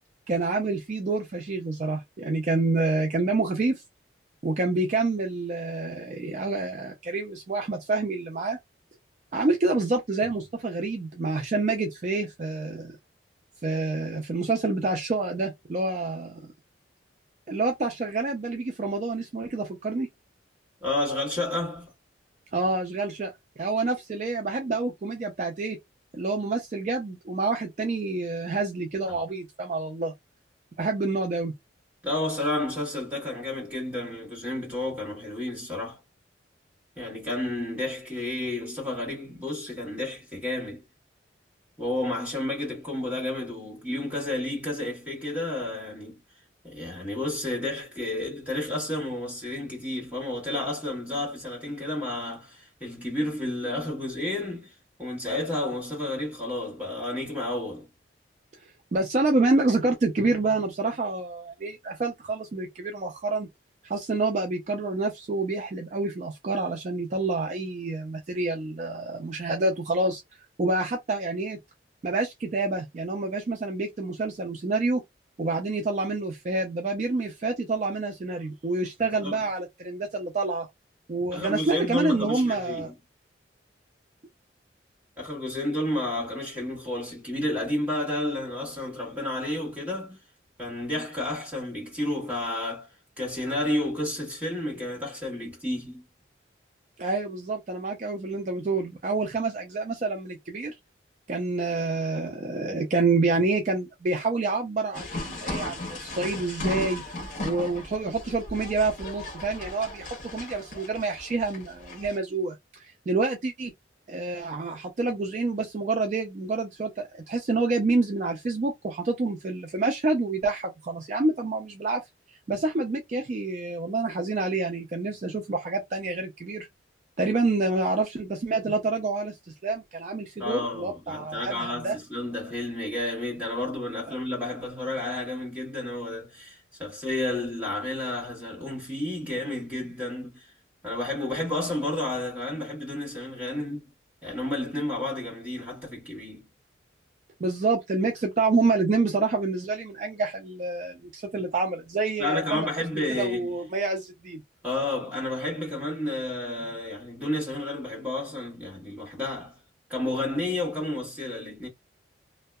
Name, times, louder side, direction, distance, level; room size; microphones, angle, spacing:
voice 1, 0.3-3.8 4.4-8.6 9.3-13.0 13.6-16.5 17.5-20.1 22.5-25.8 26.1-30.1 30.8-31.5 58.9-63.5 63.8-70.2 70.6-71.6 72.0-75.0 75.4-80.7 81.1-82.9 97.0-100.8 101.3-107.0 107.4-113.7 114.1-122.0 122.5-126.7 127.2-132.0 147.4-152.7 153.1-154.4, right 3 dB, 40° right, 0.3 m, -27 dB
voice 2, 20.8-21.9 32.0-36.0 37.0-40.8 41.8-46.2 46.6-57.9 79.1-79.4 81.3-82.9 85.2-90.2 90.6-92.9 93.2-96.0 130.4-140.5 140.8-143.9 144.2-146.5 152.2-153.5 154.6-159.6 159.9-161.7, left 1 dB, 10° right, 1.4 m, -31 dB
sound 1, 104.9-112.2, left 2 dB, 45° left, 0.9 m, -36 dB
2.7 x 2.1 x 2.2 m
head